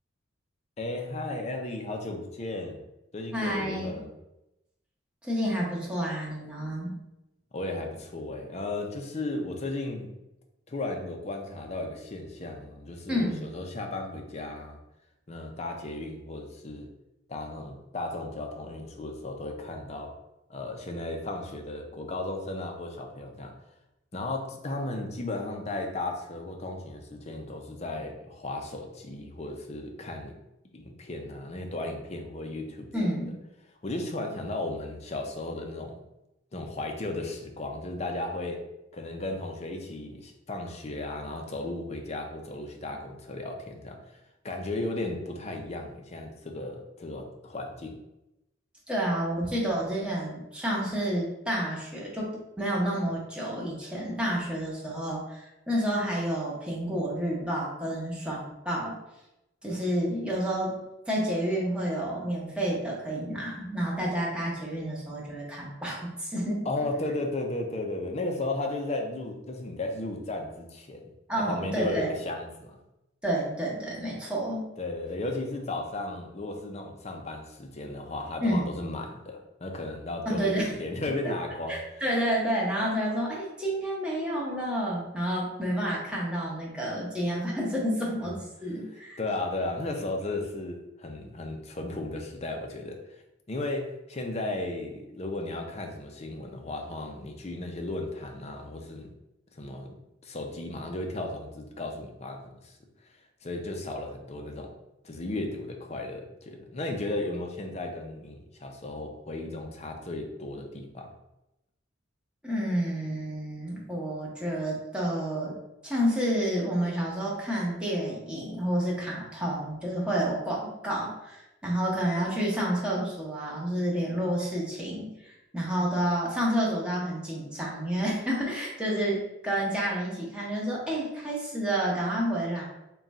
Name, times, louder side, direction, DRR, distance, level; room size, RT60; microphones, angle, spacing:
voice 1, 0.8-2.8 3.1-4.1 7.5-10.1 10.7-14.8 15.3-16.9 17.3-20.2 20.5-23.5 24.1-30.3 30.7-32.9 33.8-36.0 36.5-38.6 38.9-48.0 66.7-71.1 71.4-72.7 74.8-81.8 88.2-88.3 89.2-93.2 93.5-99.1 99.5-99.9 100.2-102.8 103.0-104.7 105.0-111.1, left 2 dB, 35° left, 3 dB, 0.5 m, -35 dB
voice 2, 3.3-3.9 5.2-7.0 13.1-13.4 32.9-33.3 48.9-59.0 59.6-66.7 71.3-72.1 73.2-74.7 78.4-78.8 80.3-80.8 81.7-89.2 112.4-115.6 115.8-132.7, right 1 dB, 5° right, -5 dB, 0.9 m, -29 dB
3.7 x 2.3 x 4.1 m, 0.90 s
head